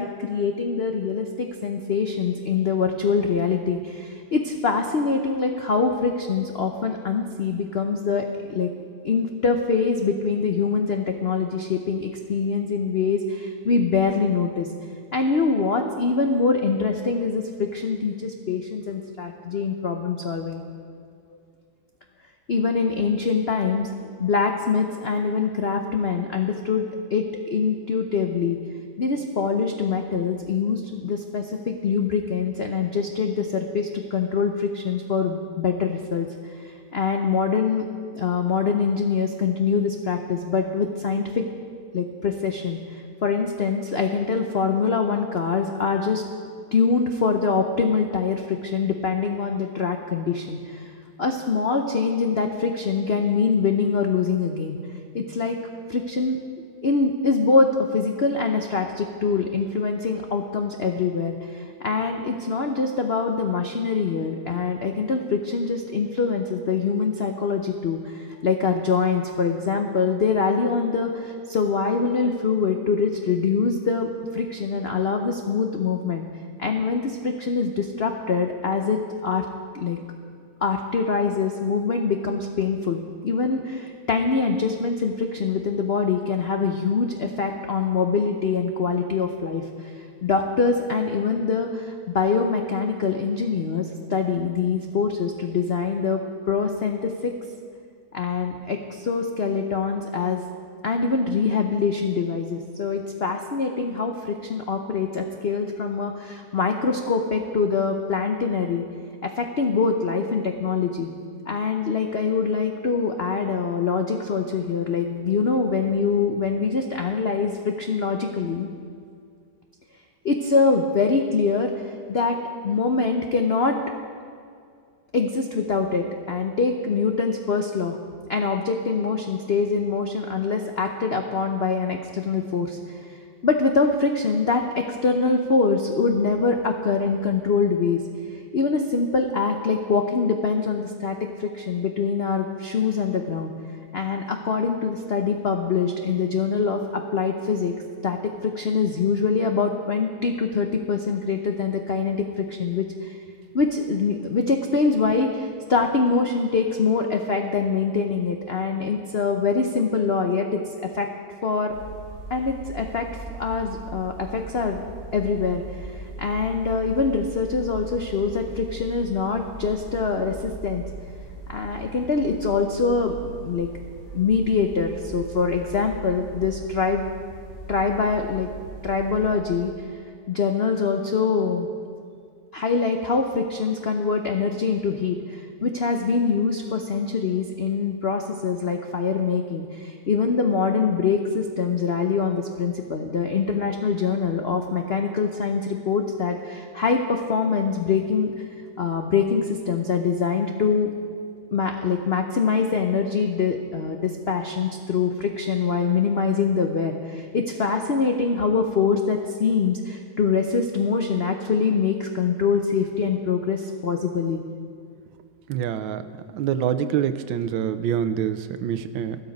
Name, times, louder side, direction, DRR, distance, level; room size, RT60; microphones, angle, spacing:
voice 1, 0.0-8.7 9.0-14.7 15.1-20.6 22.5-28.6 29.0-37.8 38.1-41.4 41.9-46.2 46.7-50.9 51.2-54.8 55.1-55.6 55.9-56.4 56.8-76.2 76.6-79.5 79.7-80.0 80.6-97.3 98.1-100.4 100.8-108.8 109.2-111.1 111.5-118.7 120.2-122.4 122.6-123.8 125.1-128.0 128.3-133.2 133.4-138.0 138.3-143.5 143.9-147.7 148.0-153.2 153.5-160.6 160.9-161.1 161.4-161.7 162.3-163.1 163.3-164.8 165.1-170.8 171.5-173.7 174.1-177.1 177.7-178.5 178.8-179.7 180.3-181.7 182.5-198.4 198.8-200.9 201.5-214.4, left 5 dB, 70° left, 4 dB, 0.5 m, -24 dB
sound 1, 161.7-179.4, right 2 dB, 35° left, 4.2 m, -39 dB
voice 2, 215.5-216.0 216.3-219.2, right 9 dB, 85° right, 11 dB, 1.4 m, -25 dB
13.0 x 12.5 x 5.3 m, 2.2 s
omnidirectional pair, 2.1 m